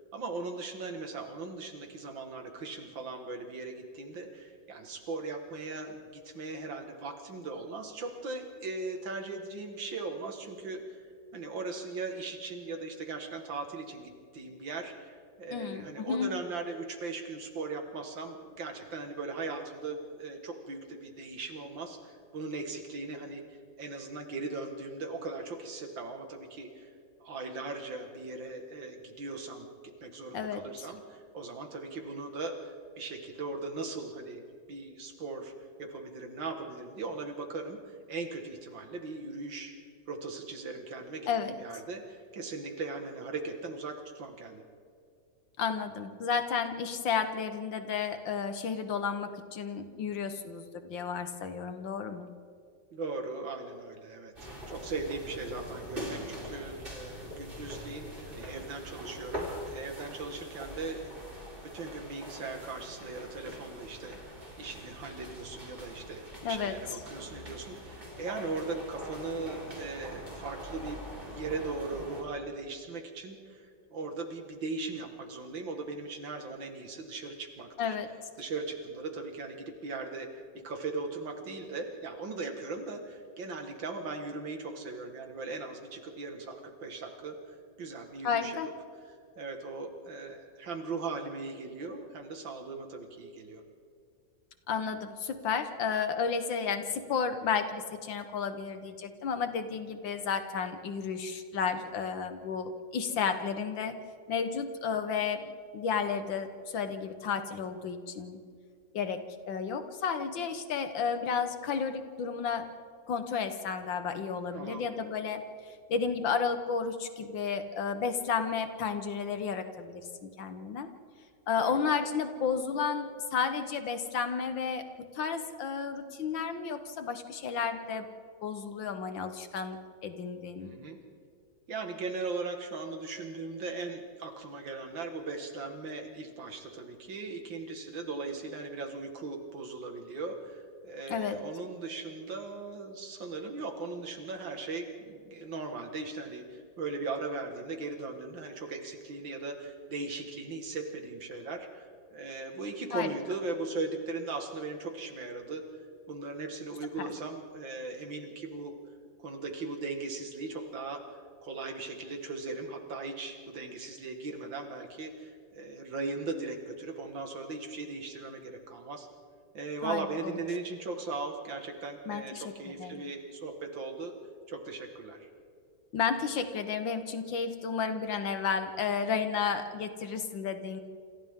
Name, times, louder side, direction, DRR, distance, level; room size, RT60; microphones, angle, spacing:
voice 1, 0.1-11.1 11.3-23.4 23.8-26.9 27.2-29.7 30.0-34.4 34.7-35.5 35.8-39.7 40.1-44.6 52.9-61.5 61.7-78.0 78.4-87.4 87.8-88.6 89.4-93.6 114.5-114.9 121.6-121.8 130.6-131.0 131.7-155.6 156.1-158.7 159.2-161.0 161.4-169.1 169.5-174.1 174.5-175.3, right 3 dB, 85° right, 4 dB, 2.5 m, -39 dB
voice 2, 15.5-16.3 30.3-30.6 41.3-41.5 45.6-52.3 66.4-66.7 77.8-78.1 88.2-88.7 94.7-104.0 104.3-108.4 108.9-112.7 113.1-115.4 115.9-120.9 121.5-128.1 128.4-130.7 141.1-141.4 152.9-153.1 157.0-157.1 169.8-170.3 172.1-173.0 175.9-180.8, left 6 dB, 85° left, 8 dB, 2.0 m, -32 dB
sound 1, 54.4-72.2, equal, 25° right, 4.5 m, -43 dB
27.5 x 27.0 x 3.8 m, 2.3 s
omnidirectional pair, 2.0 m